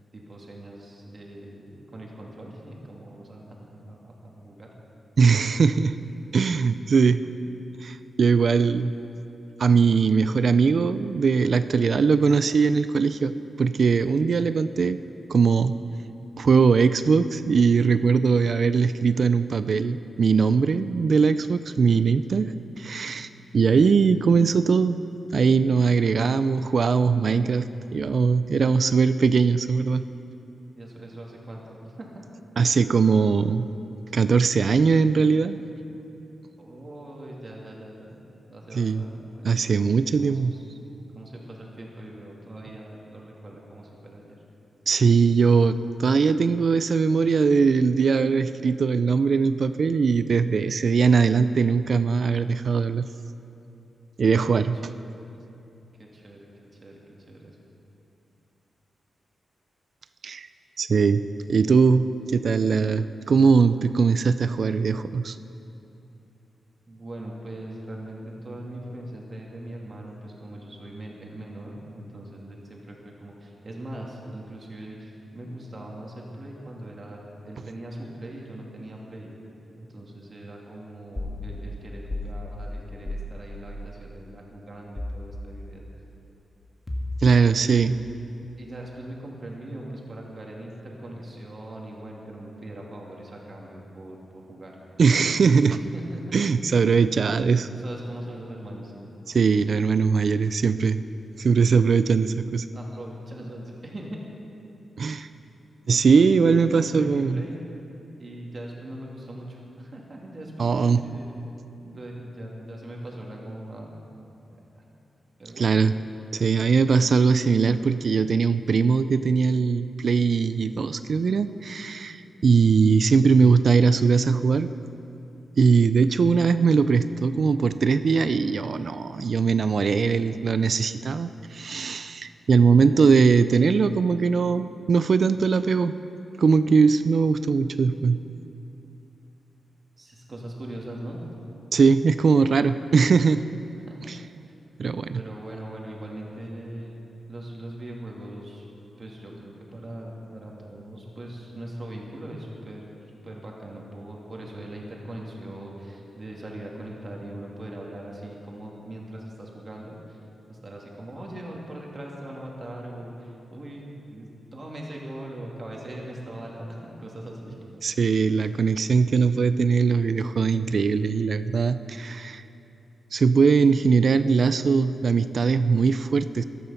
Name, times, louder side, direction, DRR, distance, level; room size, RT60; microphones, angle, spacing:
voice 1, 0.1-4.7 30.7-32.2 36.6-39.5 39.8-40.6 41.1-44.4 54.2-54.4 54.8-55.0 56.0-57.6 66.9-79.3 79.7-85.9 88.6-97.3 97.7-99.1 102.7-104.2 105.9-107.6 108.2-111.4 111.8-114.0 114.5-114.8 115.4-115.7 132.7-132.9 140.0-141.2 141.6-141.8 143.9-144.0 144.4-144.6 145.1-147.0 147.3-148.7 149.0-167.6, right 1 dB, 40° right, -2 dB, 2.6 m, -40 dB
voice 2, 5.2-5.9 6.3-7.2 7.8-8.9 9.6-15.0 15.3-15.7 16.4-23.3 23.5-25.0 25.3-27.7 27.9-30.0 32.6-33.7 34.1-35.6 38.7-39.0 39.4-40.5 44.9-53.1 54.2-54.8 60.2-60.5 60.8-61.2 61.5-65.4 87.2-88.0 95.0-95.8 96.3-97.7 99.3-101.0 101.4-102.7 105.0-105.3 105.9-107.4 110.6-111.0 115.6-115.9 116.3-124.7 125.6-135.9 136.4-138.2 141.7-143.4 144.8-145.2 167.8-172.4 173.1-176.4, right 5 dB, 60° right, 13 dB, 0.4 m, -20 dB
sound 1, 81.2-81.4 82.1-82.4 83.0-83.3 85.0-85.3 86.9-87.4, left 1 dB, 20° left, 1.8 m, -31 dB
14.5 x 12.0 x 5.8 m, 2.8 s
wide cardioid pair, 100°, 0 cm